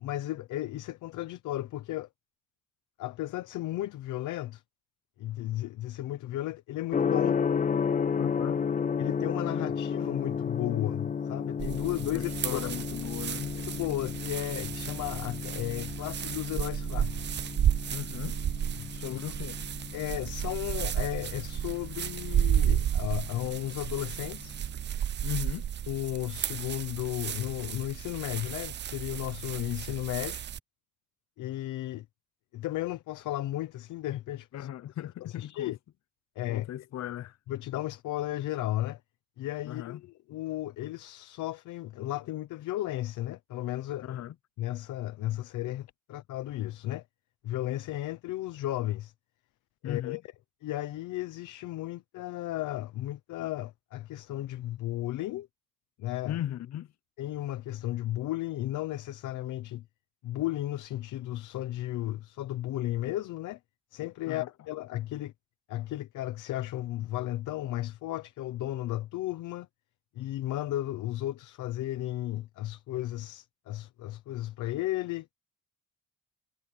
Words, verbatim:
mas é, é, isso é contraditório, porque apesar de ser muito violento, de, de, de ser muito violento, ele é muito bom. Ele tem uma narrativa muito boa, sabe? Tem duas, dois episódios muito boa, muito boa, que é que chama a é, Classe dos Heróis Fracos. Uhum. Sobre o quê? É, são é, é sobre uh, uns adolescentes. Uhum. O segundo no, no ensino médio, né? Seria o nosso ensino médio. E, e também eu não posso falar muito assim, de repente uhum. assistir. É, vou te dar um spoiler geral, né? E aí uhum. o, eles sofrem, lá tem muita violência, né? Pelo menos uhum. nessa, nessa série é retratado isso, né? Violência entre os jovens. Uhum. É, e aí existe muita, muita a questão de bullying, né? Uhum. Tem uma questão de bullying, e não necessariamente bullying no sentido só, de, só do bullying mesmo, né? Sempre uhum. é aquela, aquele, aquele cara que se acha um valentão mais forte, que é o dono da turma, e manda os outros fazerem as coisas, as, as coisas para ele.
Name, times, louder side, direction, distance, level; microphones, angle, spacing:
voice 1, 0.0-2.1 3.0-4.6 5.2-7.4 9.0-12.7 13.6-17.3 18.8-19.2 19.9-24.5 25.9-30.4 31.4-32.1 32.5-34.7 35.3-35.8 36.4-36.7 37.5-39.0 39.4-44.2 44.6-47.0 47.4-49.1 49.8-50.2 50.6-55.5 56.0-56.4 57.2-59.8 60.2-63.6 63.9-65.3 65.7-69.7 70.1-75.3, left 15 dB, 85° left, 1.0 m, -34 dB
Gong, 6.9-24.8, left 6 dB, 25° left, 0.6 m, -33 dB
voice 2, 8.2-8.9 12.1-13.6 17.9-18.4 18.9-19.6 25.2-25.7 34.5-35.7 36.5-37.4 39.6-40.0 44.0-44.3 49.8-50.2 56.2-56.9 64.3-64.5, left 12 dB, 60° left, 0.7 m, -37 dB
sound 1, 11.6-30.6, right 10 dB, 35° right, 0.4 m, -33 dB
cardioid pair, 90°, 30 cm